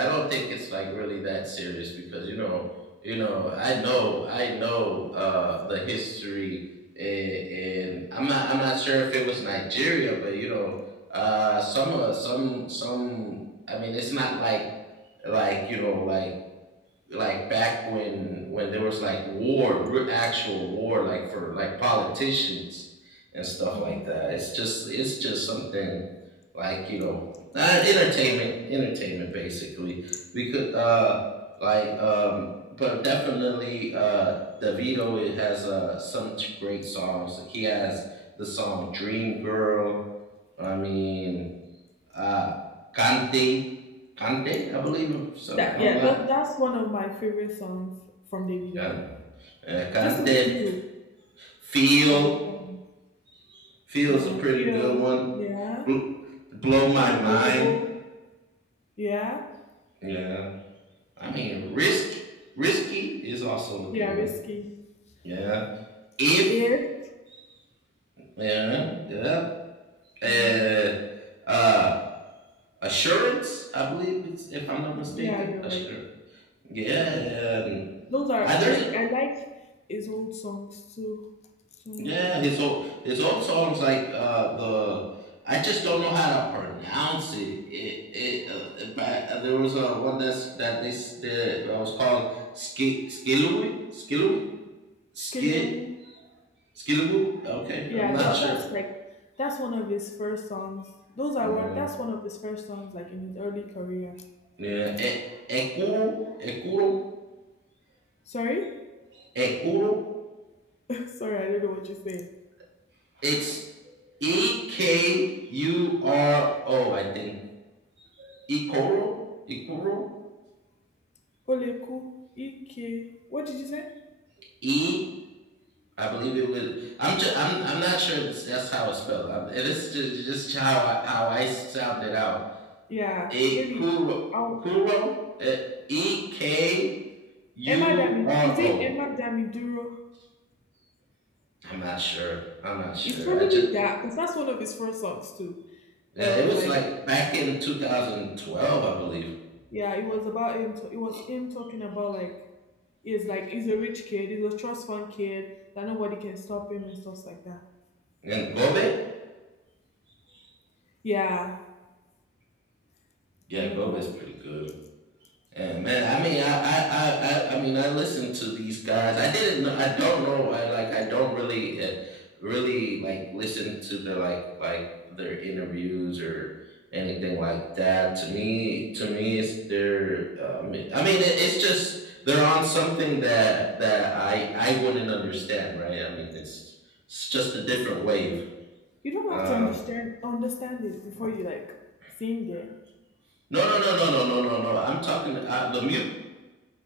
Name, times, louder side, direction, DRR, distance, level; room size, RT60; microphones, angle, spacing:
voice 1, 0.0-2.6 3.0-6.6 7.0-10.7 11.1-13.4 13.7-14.6 15.2-16.3 17.1-22.8 23.3-26.0 26.5-27.2 27.5-31.2 31.6-32.5 32.8-34.3 34.6-38.0 38.4-40.0 40.6-41.4 42.1-42.5 42.9-43.6 44.2-46.1 48.8-49.0 49.4-50.4 51.4-52.3 53.5-55.2 55.9-56.0 56.6-57.7 60.0-60.5 61.2-62.0 62.6-64.3 65.2-65.6 66.2-66.5 68.4-69.4 70.2-70.9 71.5-71.9 72.8-74.2 74.5-76.0 76.7-77.8 78.4-78.8 82.0-85.0 85.4-94.4 95.2-95.6 96.9-98.6 101.4-101.8 104.6-105.2 105.5-106.1 106.4-106.9 109.3-110.0 113.2-113.9 114.2-117.3 118.2-119.1 119.5-120.0 124.6-125.0 126.0-132.4 133.3-134.2 134.6-135.1 135.4-135.6 135.9-136.9 137.6-138.8 141.6-143.6 146.2-149.3 151.1-151.2 158.2-158.9 163.5-164.7 165.6-174.8 175.1-176.4 176.9-186.6 187.1-188.4 189.3-189.7 193.5-196.0, right 2 dB, 70° right, -3 dB, 2.0 m, -26 dB
voice 2, 23.7-24.1 45.5-47.9 48.3-48.9 50.0-50.8 52.1-52.8 54.1-55.0 55.3-55.9 57.0-57.9 59.0-59.5 63.9-64.7 66.5-66.8 70.2-70.5 75.1-75.9 78.1-79.4 79.9-81.2 81.9-82.4 95.3-95.9 97.9-99.0 99.4-100.9 101.2-104.2 108.3-108.8 110.9-112.3 121.5-122.1 122.4-123.9 132.9-133.8 134.3-134.6 137.6-139.9 143.0-145.6 146.2-146.7 149.7-152.4 153.0-155.5 155.8-157.6 161.0-161.6 163.5-164.1 189.0-191.8 192.2-192.7, left 2 dB, 35° left, 6 dB, 0.6 m, -29 dB
5.6 x 4.5 x 6.3 m, 1.1 s
head